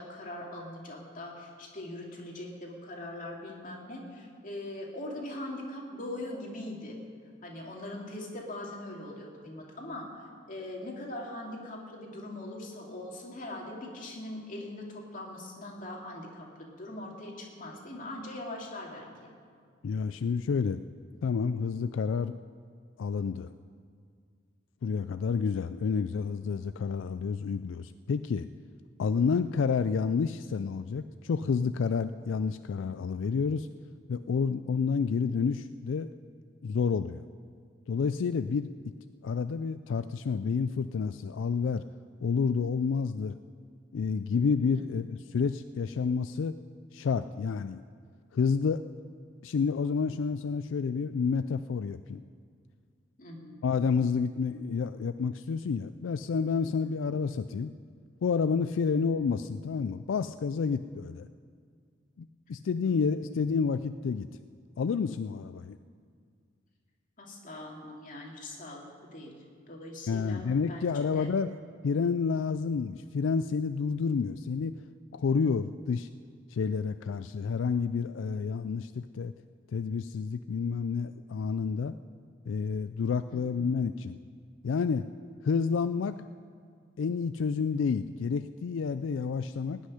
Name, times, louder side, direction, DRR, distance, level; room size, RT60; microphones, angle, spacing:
voice 1, 0.0-7.0 7.4-19.3 44.7-45.0 53.2-53.8 56.8-56.9 58.8-59.0 62.8-63.5 67.2-71.3 83.3-83.8, left 1 dB, 45° left, -1 dB, 2.6 m, -42 dB
voice 2, 19.8-20.8 21.2-22.4 23.0-23.5 24.8-28.5 29.0-33.7 34.1-36.1 36.6-37.2 37.9-38.7 39.2-41.8 42.2-43.4 43.9-46.6 46.9-47.8 48.3-48.8 49.4-52.2 53.6-57.7 58.2-61.3 62.2-64.3 64.8-65.8 70.1-71.5 71.8-74.8 75.1-76.1 76.5-79.3 79.7-81.9 82.5-84.2 84.6-85.1 85.4-86.2 87.0-89.8, left 5 dB, 85° left, 12 dB, 0.4 m, -29 dB
18.0 x 6.4 x 9.9 m, 2.1 s
head